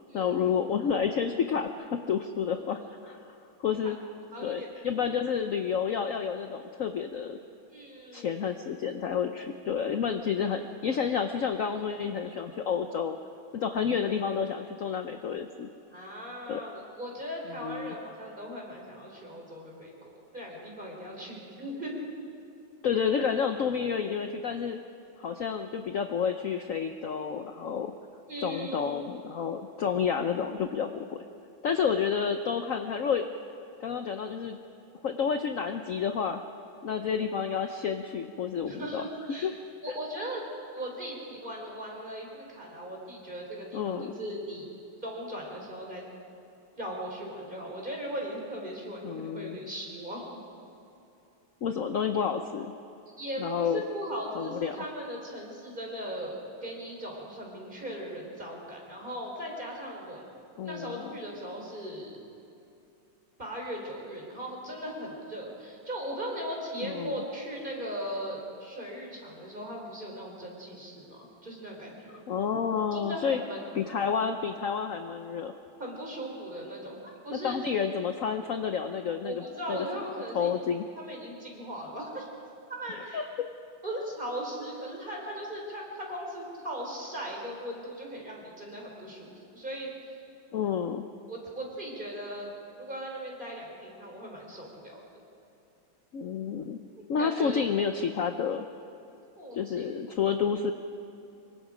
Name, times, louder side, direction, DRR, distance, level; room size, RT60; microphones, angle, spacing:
voice 1, 0.1-4.0 4.4-7.4 8.1-13.2 13.5-15.7 16.5-16.6 17.6-17.9 22.8-24.8 25.2-27.9 28.4-31.1 31.6-33.3 33.8-34.6 35.0-36.4 36.8-39.0 39.4-39.5 39.9-40.0 43.7-44.1 49.0-49.6 51.6-52.7 53.4-53.8 54.3-54.8 60.6-61.1 66.8-67.2 72.3-73.4 73.7-75.5 77.3-79.4 79.7-79.9 80.3-80.8 82.9-83.3 90.5-91.0 96.1-96.8 97.1-98.6 99.5-100.7, left 7 dB, 65° left, 6 dB, 0.8 m, -30 dB
voice 2, 4.3-5.0 7.7-8.5 15.9-22.0 28.3-29.0 38.6-39.5 39.8-40.4 40.7-44.7 45.0-46.0 46.8-50.4 53.2-60.2 60.6-62.3 63.4-72.2 72.9-73.6 75.8-77.6 79.2-80.5 81.0-82.3 82.7-83.2 83.8-89.9 91.3-92.5 92.8-95.0 97.0-97.6 97.9-98.1 99.4-99.9, equal, 20° right, -1 dB, 4.3 m, -38 dB
25.0 x 23.5 x 5.1 m, 2.8 s
omnidirectional pair, 2.3 m